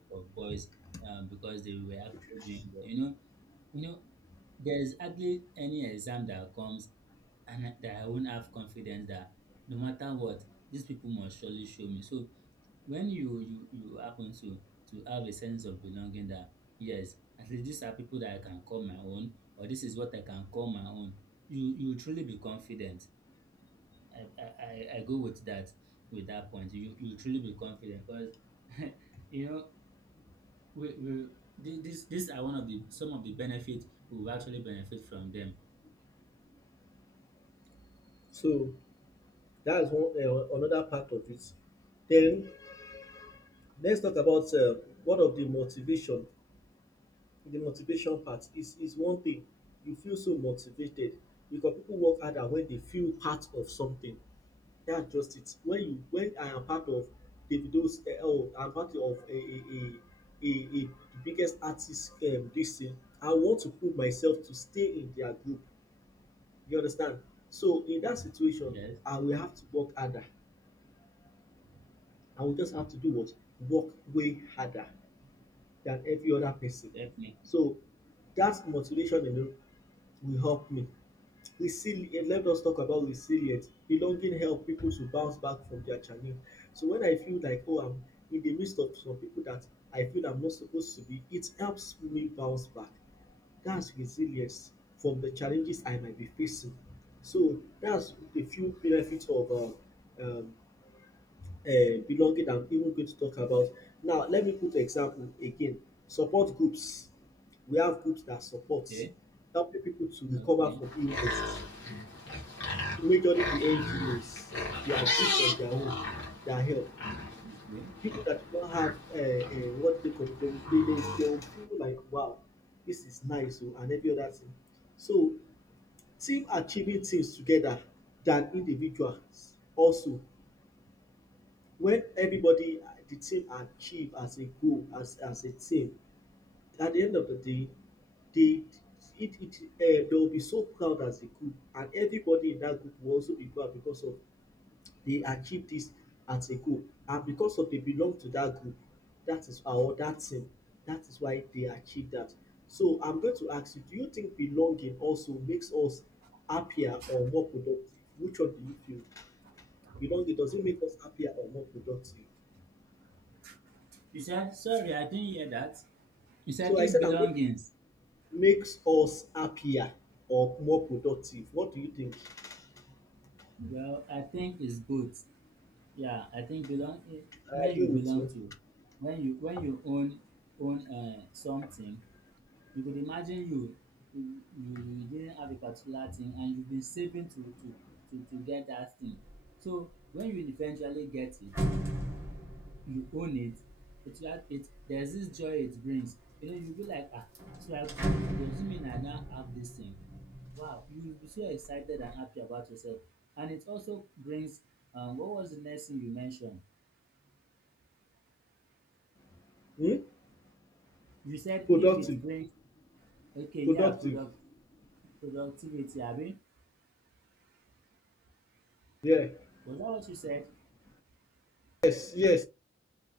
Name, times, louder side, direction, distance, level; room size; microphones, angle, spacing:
voice 1, 0.1-0.7 1.0-3.2 3.7-4.0 4.6-6.9 7.5-9.3 9.7-10.4 10.7-12.3 12.9-14.6 14.9-16.5 16.8-21.2 21.5-23.0 24.1-25.7 26.1-28.3 28.7-29.7 30.7-31.3 31.6-35.5 68.7-69.0 76.9-77.3 108.9-109.1 110.4-110.8 117.4-117.9 157.0-157.2 159.4-160.2 163.4-167.6 173.6-175.2 176.0-178.5 179.0-180.2 180.6-182.0 182.7-183.8 184.1-187.8 188.1-189.2 189.6-191.6 192.9-193.6 194.0-197.3 197.6-200.0 200.5-203.0 203.4-204.6 204.9-206.6 211.2-212.5 213.3-214.3 215.2-216.4 217.5-217.6 219.7-220.5, right 4 dB, 50° right, 0.3 m, -38 dB
voice 2, 38.3-38.8 39.7-41.5 42.1-43.4 43.8-46.3 47.4-49.4 49.8-51.1 51.5-54.2 54.9-57.0 57.5-60.0 60.4-63.0 63.2-65.6 66.7-67.3 67.5-70.3 72.4-73.3 73.6-75.0 75.8-76.9 77.5-77.7 78.4-79.5 80.2-80.9 81.6-88.0 88.3-89.6 89.9-92.9 93.6-94.7 95.0-96.9 97.2-100.5 100.9-101.1 101.6-105.8 106.1-107.1 107.7-109.0 109.5-111.6 113.0-114.5 114.8-116.0 116.5-116.9 118.0-122.4 122.9-124.5 125.0-125.4 125.8-125.9 126.2-127.9 128.2-129.5 129.8-130.3 131.8-135.9 136.8-137.9 138.3-144.2 145.0-145.9 146.3-146.8 147.1-148.8 149.3-150.5 150.9-152.3 152.7-156.0 156.5-157.8 158.2-159.3 160.0-162.2 166.7-167.2 168.3-169.9 170.3-172.6 173.4-173.5 177.5-178.3 184.8-184.9 209.8-210.1 211.7-212.2 213.7-214.2 219.0-219.4 221.8-222.4, left 1 dB, 15° left, 0.4 m, -31 dB
sound 1, 110.8-121.6, left 2 dB, 65° left, 1.2 m, -36 dB
sound 2, 189.1-189.5 189.9-195.2 195.8-196.5 196.8-196.9 197.2-201.1 201.5-202.1, right 1 dB, 15° right, 0.7 m, -38 dB
3.0 x 2.3 x 2.6 m
head